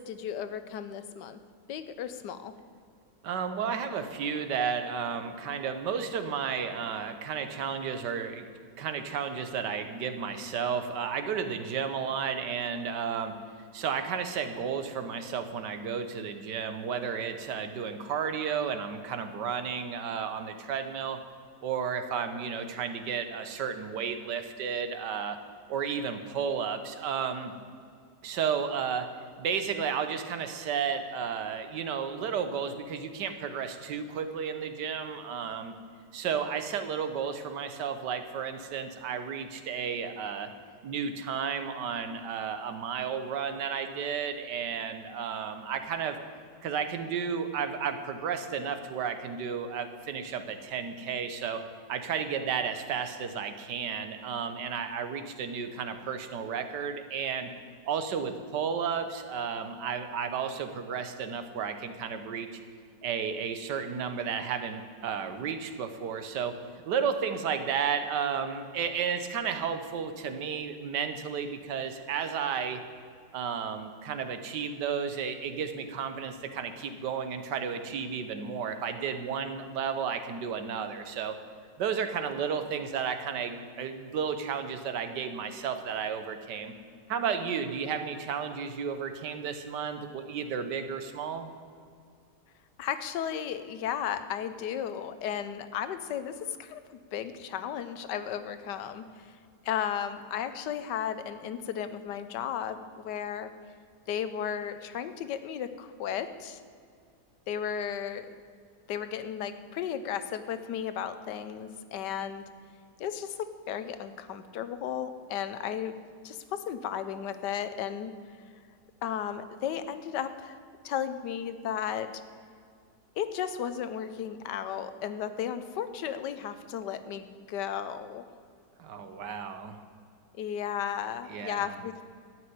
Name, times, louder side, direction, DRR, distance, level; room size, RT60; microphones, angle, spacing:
voice 1, 0.0-1.4 1.7-2.5 92.8-96.8 97.1-99.4 99.6-103.5 104.1-106.6 107.5-108.3 108.9-112.4 113.0-113.4 113.7-115.9 116.2-118.1 119.0-120.6 120.8-122.1 123.2-128.2 130.3-132.0, left 9 dB, 85° left, 11 dB, 1.4 m, -34 dB
voice 2, 3.2-8.5 8.8-13.4 13.7-21.2 21.6-25.4 25.7-27.5 28.2-29.1 29.4-35.7 36.1-40.5 40.8-46.2 46.6-51.6 51.9-57.5 57.9-62.6 63.0-66.5 66.8-72.8 73.3-81.3 81.8-86.7 87.1-91.5 128.8-129.8 131.3-131.8, right 7 dB, 85° right, 8 dB, 1.6 m, -33 dB
12.5 x 6.1 x 9.3 m, 2.2 s
omnidirectional pair, 1.8 m